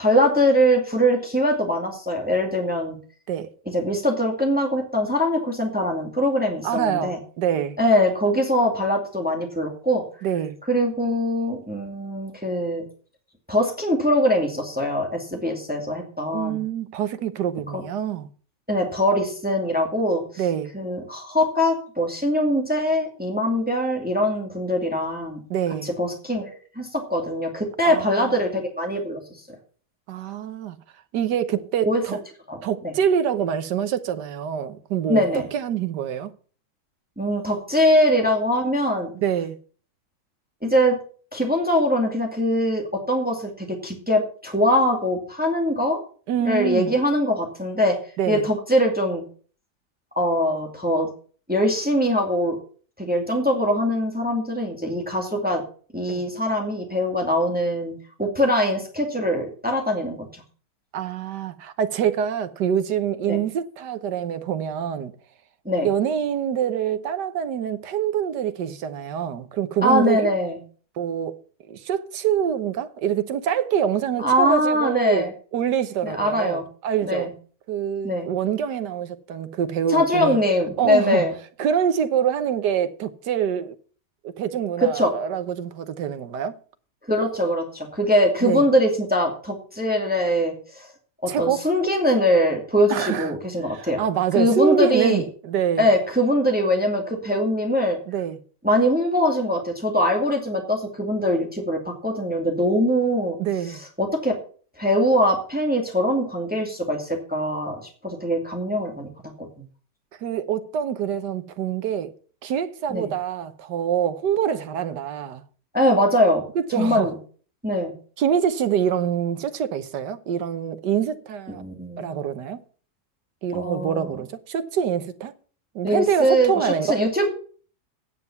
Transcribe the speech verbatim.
발라드를 부를 기회도 많았어요. 예를 들면 네. 이제 미스터 트롯 끝나고 했던 사랑의 콜센터라는 프로그램이 있었는데 알아요. 네. 네, 거기서 발라드도 많이 불렀고 네. 그리고 음, 그 버스킹 프로그램이 있었어요. 에스비에스에서 했던 음, 버스킹 프로그램이요? 네, 더 리슨이라고 네. 그 허각, 뭐 신용재, 이만별 이런 분들이랑 네. 같이 버스킹 했었거든요. 그때 아. 발라드를 되게 많이 불렀었어요. 아, 이게 그때 덕, 덕질이라고 네. 말씀하셨잖아요. 그럼 뭐 네네. 어떻게 하는 거예요? 음, 덕질이라고 하면 네. 이제 기본적으로는 그냥 그 어떤 것을 되게 깊게 좋아하고 파는 거를 음. 얘기하는 것 같은데 네. 이게 덕질을 좀 어, 더 열심히 하고 되게 열정적으로 하는 사람들은 이제 이 가수가 이 사람이 이 배우가 나오는 오프라인 스케줄을 따라다니는 거죠. 아, 아 제가 그 요즘 네. 인스타그램에 보면 네. 연예인들을 따라다니는 팬분들이 계시잖아요. 그럼 그분들이 아, 네네. 뭐 쇼츠인가? 이렇게 좀 짧게 영상을 찍어가지고 아, 네. 올리시더라고요. 네, 알아요. 알죠? 네. 그 네. 원경에 나오셨던 그 배우 차주영님 어, 네네. 그런 식으로 하는 게 덕질 대중문화라고 그쵸. 좀 봐도 되는 건가요? 그렇죠, 그렇죠. 그게 그분들이 네. 진짜 덕질의 어떤 최고? 순기능을 보여주시고 계신 것 같아요. 아, 맞아요. 그분들이 네. 네, 그분들이 왜냐면 그 배우님을 네. 많이 홍보하신 것 같아요. 저도 알고리즘에 떠서 그분들 유튜브를 봤거든요. 근데 너무 네. 어떻게 배우와 팬이 저런 관계일 수가 있을까 싶어서 되게 감명을 많이 받았거든요. 그 어떤 글에서 본 게 기획사보다 네. 더 홍보를 잘한다. 네, 맞아요. 그쵸? 정말. 네. 김희재 씨도 이런 쇼츠가 있어요? 이런 인스타라고 음... 그러나요? 이런 걸 어... 뭐라 그러죠? 쇼츠 인스타? 팬들과 소통하는 쇼츠, 거? 유튜브?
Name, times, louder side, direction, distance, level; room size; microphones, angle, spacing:
voice 1, 0.0-3.0 3.7-7.2 7.8-10.0 10.7-12.8 13.5-16.6 17.7-17.8 18.7-20.2 20.7-25.4 25.8-29.2 31.8-32.0 32.5-32.6 32.8-32.9 35.1-35.5 37.2-39.1 40.6-40.9 41.3-46.0 46.5-48.0 48.3-49.2 50.2-51.1 51.5-52.6 53.0-55.6 55.9-57.9 58.2-60.3 63.3-63.4 65.7-65.9 69.8-70.6 74.2-75.3 76.0-76.6 77.0-77.3 78.0-78.3 79.9-81.3 84.9-85.1 87.1-90.9 91.2-94.0 94.3-95.2 95.8-98.0 98.6-103.4 104.0-104.4 104.8-107.8 108.0-109.1 109.4-109.5 112.9-113.1 115.7-116.4 116.8-117.2 117.6-117.9 121.5-122.2 123.5-124.1 125.8-127.3, equal, 5° right, 2.1 m, -22 dB
voice 2, 6.6-7.8 10.2-10.6 16.3-18.3 20.4-20.7 25.5-25.9 27.8-28.3 30.1-30.8 31.1-32.2 32.6-36.3 39.1-39.6 46.3-46.9 48.2-48.5 56.1-56.2 60.9-65.1 65.8-70.3 71.0-71.4 71.7-75.3 75.5-77.3 77.7-80.4 80.8-81.3 81.6-83.8 84.2-86.6 88.4-88.6 91.3-91.6 92.9-93.4 93.7-95.9 98.1-98.4 103.4-103.8 110.2-112.1 112.4-115.4 116.5-117.1 118.2-121.6 122.0-122.6 123.4-125.3 125.7-127.0, right 8 dB, 70° right, 1.5 m, -25 dB
9.5 x 7.5 x 7.0 m
omnidirectional pair, 1.9 m